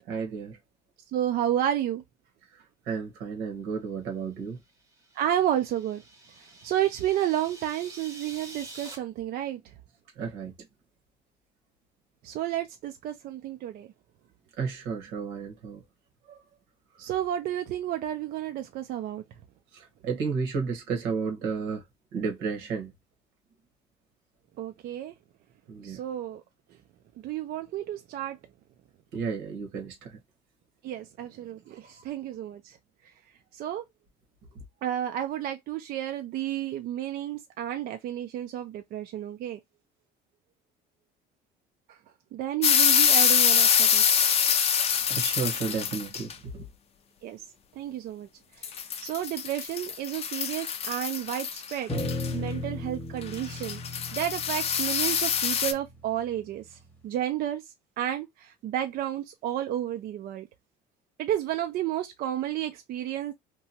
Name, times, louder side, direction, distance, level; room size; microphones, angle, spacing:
voice 1, 0.1-0.6 2.9-4.6 10.2-10.5 14.6-15.8 16.3-16.4 19.7-21.8 22.1-22.9 25.7-26.0 29.1-30.2 31.8-32.0 45.1-46.7, right 5 dB, 80° right, 1.2 m, -32 dB
voice 2, 1.1-2.0 5.1-6.0 6.6-9.7 12.2-13.9 17.0-19.2 24.6-25.1 25.8-26.4 26.7-26.8 27.2-28.4 30.8-32.8 33.0-33.1 33.5-33.8 34.8-39.6 41.9-42.0 42.3-44.0 47.2-51.9 52.3-53.8 54.1-60.5 61.2-63.3, right 11 dB, 55° right, 0.4 m, -31 dB
sound 1, 4.8-9.0, right 2 dB, 15° right, 0.8 m, -47 dB
sound 2, 42.6-46.3 48.6-52.3 53.3-55.7, left 7 dB, 35° left, 0.4 m, -24 dB
sound 3, 51.9-56.4, left 2 dB, 10° left, 0.9 m, -36 dB
2.9 x 2.2 x 2.7 m
cardioid pair, 125°, 19 cm